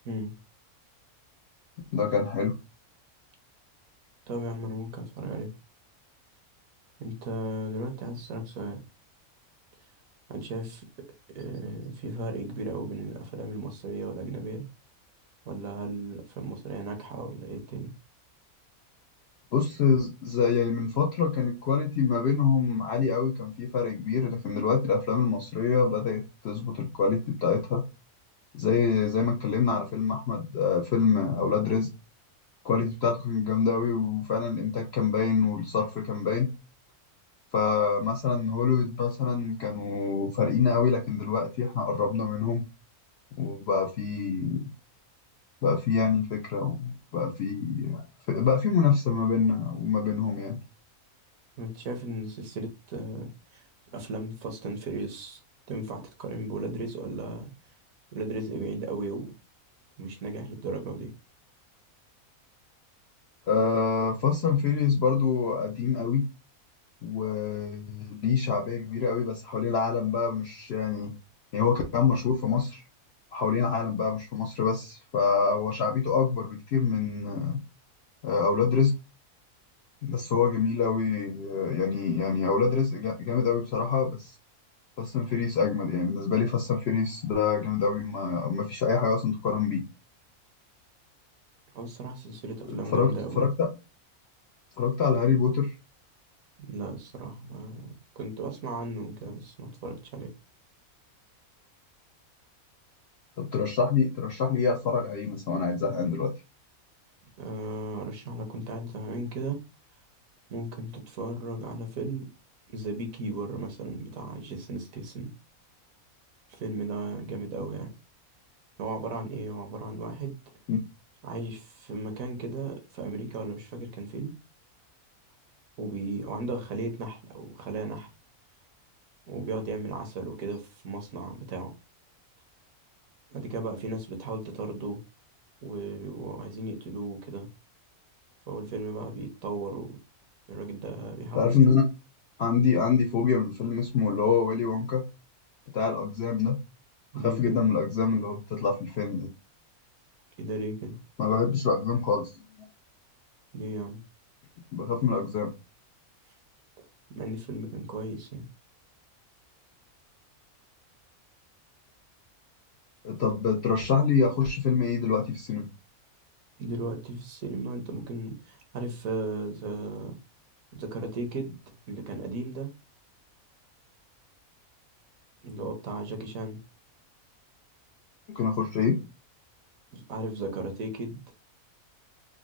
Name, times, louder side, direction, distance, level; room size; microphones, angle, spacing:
voice 1, 0.0-0.4 4.3-5.5 7.0-8.8 10.3-10.9 11.3-14.7 15.4-17.9 51.6-53.7 53.9-55.4 55.7-57.5 58.1-59.3 60.0-61.1 91.7-93.5 96.7-100.3 107.4-109.6 110.5-112.3 112.7-115.3 116.5-117.9 118.8-120.4 121.2-124.3 125.8-128.1 129.3-131.7 133.3-135.0 135.6-137.5 138.5-140.0 140.5-141.5 147.1-147.6 150.4-151.0 153.5-154.0 157.1-158.5 166.6-170.2 170.7-171.5 171.9-172.7 175.4-176.6 179.9-181.2, right 2 dB, 70° right, 1.2 m, -35 dB
voice 2, 1.9-2.5 19.5-27.8 28.5-31.9 32.6-36.5 37.5-42.7 43.4-44.7 45.6-50.6 63.5-66.2 67.0-71.1 71.5-72.8 73.3-77.6 78.2-78.9 80.0-84.3 85.0-89.8 92.9-93.1 93.4-93.7 94.8-95.7 103.4-106.3 120.7-120.8 141.3-141.8 142.4-145.0 145.7-146.6 147.2-149.3 151.2-152.3 154.7-155.5 163.0-165.7 178.4-179.0, left 6 dB, 70° left, 0.6 m, -26 dB
3.8 x 2.0 x 2.4 m
omnidirectional pair, 1.5 m